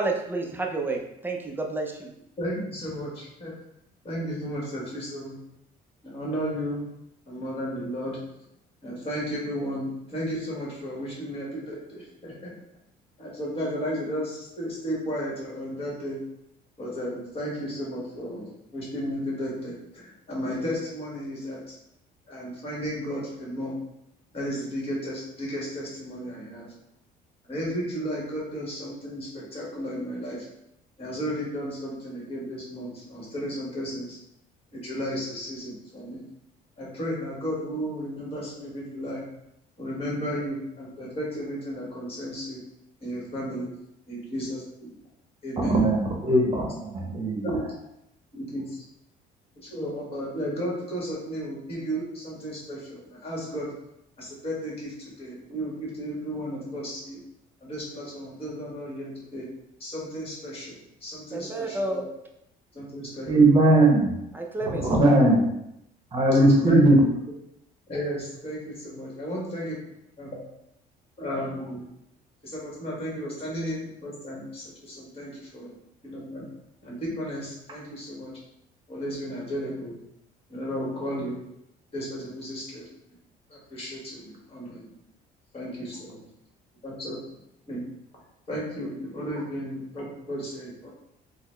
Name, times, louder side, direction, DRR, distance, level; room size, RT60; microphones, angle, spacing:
voice 1, 0.0-2.1 61.3-62.0 64.3-64.8, right 2 dB, 10° right, 1 dB, 0.5 m, -30 dB
voice 2, 2.4-3.5 4.0-5.3 6.0-6.8 7.3-8.2 8.8-12.5 13.2-16.2 16.8-21.7 22.3-23.8 24.3-26.7 27.5-30.5 31.0-34.2 34.7-36.2 36.8-39.2 39.8-42.6 43.0-43.7 44.1-44.9 45.4-45.8 47.4-47.6 48.3-48.8 49.6-53.7 54.2-57.2 57.6-59.5 59.8-62.0 62.7-63.5 64.8-65.0 66.5-66.9 67.9-69.8 70.2-70.4 71.2-71.9 72.4-75.7 76.0-76.4 76.8-78.3 78.9-79.9 80.5-81.4 81.9-82.8 83.5-84.9 85.5-86.2 86.8-87.2 87.7-87.8 88.5-90.9, equal, 35° left, -4 dB, 1.5 m, -34 dB
voice 3, 45.6-47.5 63.3-64.2 64.6-65.4 66.1-67.0, right 1 dB, 30° right, 0 dB, 0.9 m, -19 dB
3.9 x 2.1 x 3.2 m, 0.82 s
cardioid pair, 110°, 17 cm